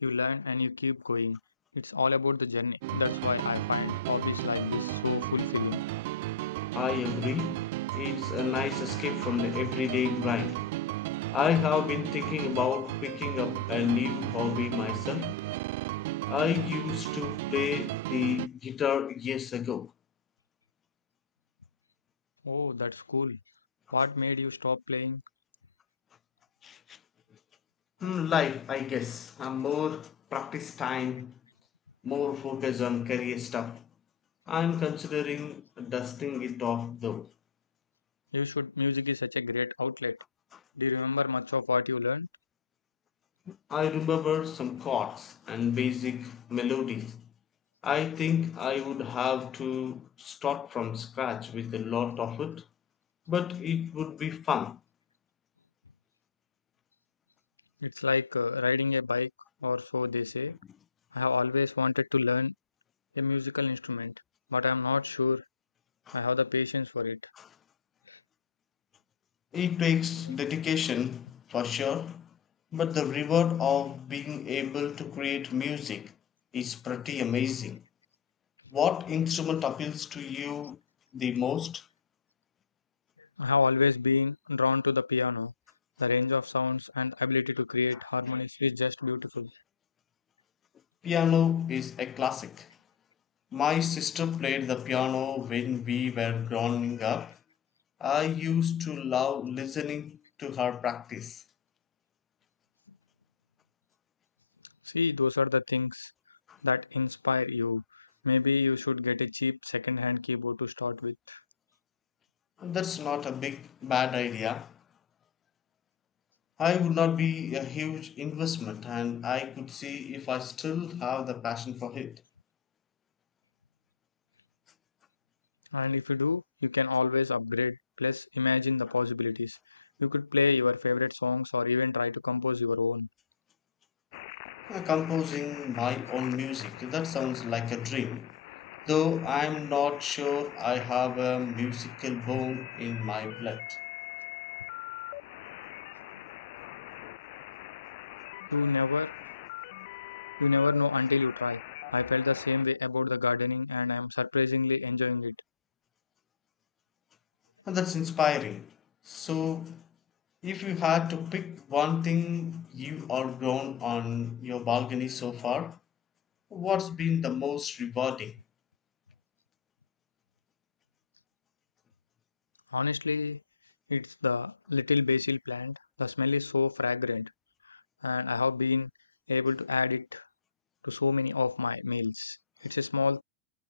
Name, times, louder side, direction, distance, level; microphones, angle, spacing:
voice 1, 0.0-1.4 1.7-5.8 22.4-23.4 23.9-25.2 28.0-28.1 38.3-40.2 40.8-42.3 57.8-59.3 59.6-60.6 61.1-62.5 63.1-64.1 64.5-65.4 66.1-67.2 68.1-68.2 83.4-85.5 86.0-89.5 104.8-106.1 106.6-111.4 125.7-133.1 148.5-149.1 150.4-151.6 151.9-155.3 172.7-173.4 173.9-177.3 177.7-178.9 179.3-180.2 180.8-183.2, left 5 dB, 75° left, 1.6 m, -28 dB
sound 1, 2.8-18.5, right 19 dB, 50° right, 0.7 m, -34 dB
voice 2, 6.7-10.7 11.3-15.3 16.3-19.9 26.6-27.0 28.0-31.3 32.0-33.8 34.5-37.3 43.5-47.2 47.8-52.6 53.3-54.8 66.1-66.2 67.4-67.5 69.5-72.3 72.7-76.1 76.5-77.8 78.7-80.8 81.1-81.9 91.0-92.7 93.5-97.4 98.0-101.4 106.5-106.6 112.6-114.7 116.6-122.2 134.7-138.3 138.9-143.6 157.7-158.7 159.0-159.8 160.4-165.8 166.5-168.4, left 9 dB, 25° left, 1.5 m, -30 dB
sound 2, 134.1-152.6, left 23 dB, 50° left, 2.8 m, -44 dB
figure-of-eight pair, 90°, 0 cm